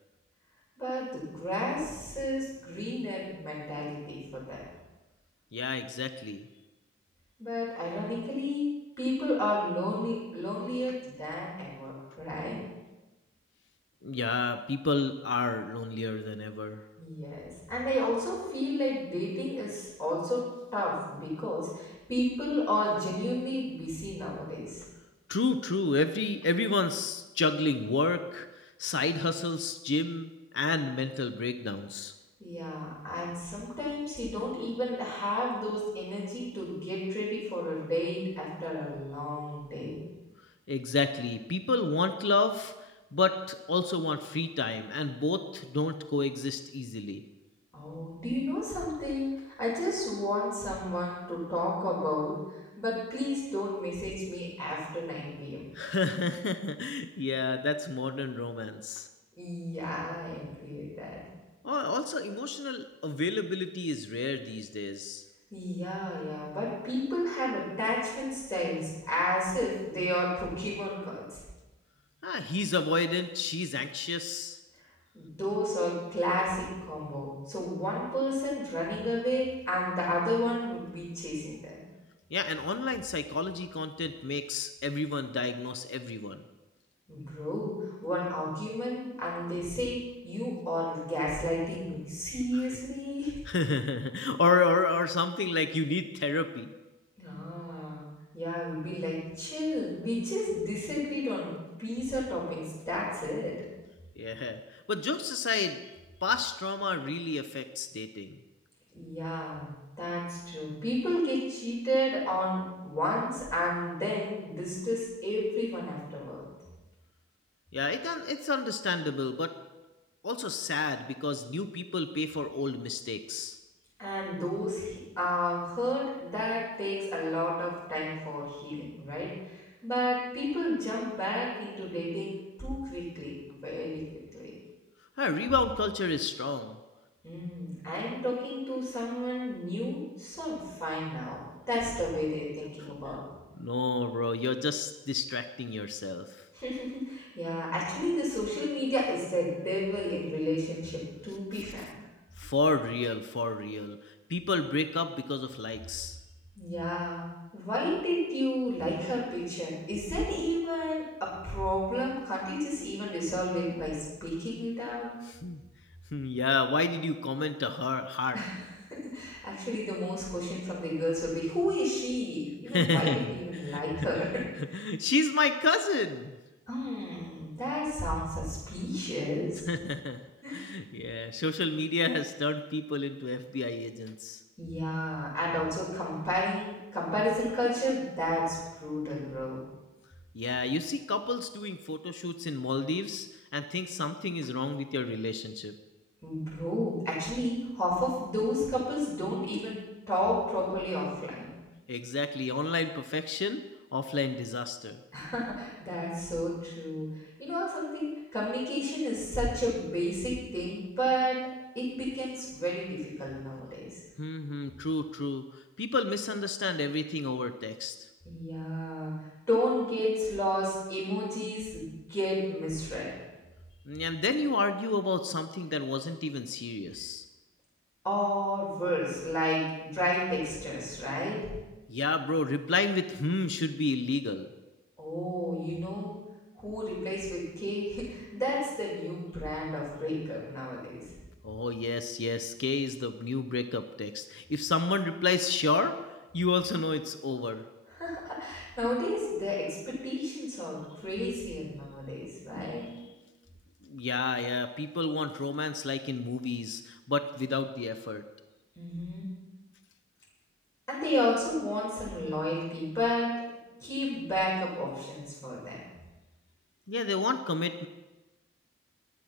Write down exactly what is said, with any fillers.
But the grass is greener mentality for them. Yeah, exactly. But ironically, people are lonely, lonelier than ever, right? Yeah, people are lonelier than ever. Yes, and I also feel like dating is also tough because people are genuinely busy nowadays. True, true. Every everyone's juggling work, side hustles, gym, and mental breakdowns. Yeah, and sometimes you don't even have those energy to get ready for a date after a long day. Exactly. People want love, but also want free time, and both don't coexist easily. Oh, do you know something? I just want someone to talk about, but please don't message me after nine p m. Yeah, that's modern romance. Yeah, I agree with that. Al- Also, emotional availability is rare these days. Yeah, yeah, but people have attachment styles as if they are Pokemon cards. Ah, he's avoidant, she's anxious. Those are classic combo. So one person running away and the other one would be chasing them. Yeah, and online psychology content makes everyone diagnose everyone. Bro, one argument and they say you are gaslighting me. Seriously? or, or or something like you need therapy. Ah, yeah, I would be like, chill. We just disagreed on pizza toppings. That's it. Yeah. But jokes aside, past trauma really affects dating. Yeah, that's true. People get cheated on once and then discuss everyone afterward. Yeah, it, un- it's understandable, but also sad because new people pay for old mistakes. And those he- uh, heard that takes a lot of time for healing, right? But people jump back into dating too quickly, very quickly. Ah, rebound culture is strong. Hmm, I'm talking to someone new, so I'm fine now. That's the way they're thinking about. No, bro, you're just distracting yourself. Yeah, actually, the social media is the devil in relationship, to be frank. For real, for real. People break up because of likes. Yeah, why did you like her picture? Is that even a problem? Can't you just even resolve it by speaking it out? Yeah, why did you comment a heart? heart? Actually, the most question from the girls will be, who is she? Even why did you even like her? She's my cousin. Hmm, that sounds suspicious. Yeah, social media has turned people into F B I agents. Yeah, and also comparing comparison culture, that's brutal, bro. Yeah, you see couples doing photo shoots in Maldives and think something is wrong with your relationship. Bro, actually, half of those couples don't even talk properly offline. Exactly, online perfection, offline disaster. That's so true. You know something? Communication is such a basic thing, but it becomes very difficult nowadays. Hmm, true, true. People misunderstand everything over text. Yeah, tone gets lost, emojis get misread. And then you argue about something that wasn't even serious. Or worse, like dry textures, right? Yeah, bro, replying with hmm should be illegal. Oh, you know who replies with K? That's the new brand of breakup nowadays. Oh, yes, yes, K is the new breakup text. If someone replies sure, you also know it's over. Nowadays, the expectations are crazier nowadays, right? Yeah, yeah, people want romance like in movies, but without the effort. Hmm. And they also want some loyalty, but keep backup options for them. Yeah, they want commit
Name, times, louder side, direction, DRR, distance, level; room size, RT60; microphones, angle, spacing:
voice 1, 0.8-4.6 7.4-8.7 9.0-12.6 17.0-20.4 20.7-24.8 32.4-40.0 47.7-52.3 52.8-55.7 59.4-61.2 65.5-71.2 75.1-81.8 87.1-90.0 90.2-93.4 97.2-98.1 98.3-101.5 101.8-103.5 108.9-109.7 110.0-116.5 124.0-134.0 134.3-134.5 137.2-141.4 141.7-143.2 146.5-151.9 156.6-157.2 157.5-165.1 168.3-174.4 174.7-174.8 176.7-179.7 180.4-180.7 184.6-189.6 196.2-199.8 200.1-201.5 205.1-211.4 211.8-213.9 218.3-221.8 222.1-223.1 228.0-231.4 235.0-236.2 236.6-241.0 247.9-249.8 250.0-252.8 258.8-259.3 260.9-263.3 263.8-265.8, left 1 dB, 15° left, -5 dB, 6.9 m, -32 dB
voice 2, 5.5-6.4 14.0-16.8 25.3-32.1 40.7-47.2 55.7-59.1 61.6-65.2 72.2-74.6 82.3-86.4 92.7-92.8 93.5-96.7 104.2-105.8 106.2-108.4 117.7-119.5 120.2-123.6 135.2-136.8 142.9-143.0 143.5-146.4 152.4-154.0 154.3-156.2 165.3-165.6 166.1-168.4 172.7-174.2 174.6-176.3 179.7-180.2 180.5-184.4 190.3-193.3 193.5-195.7 201.9-203.6 203.9-205.0 214.2-218.0 223.9-227.2 231.9-234.5 241.4-246.0 246.3-247.6 252.5-252.9 253.9-258.2 266.9-267.9, left 3 dB, 90° left, 10 dB, 0.8 m, -30 dB
21.5 x 8.9 x 6.4 m, 1.1 s
head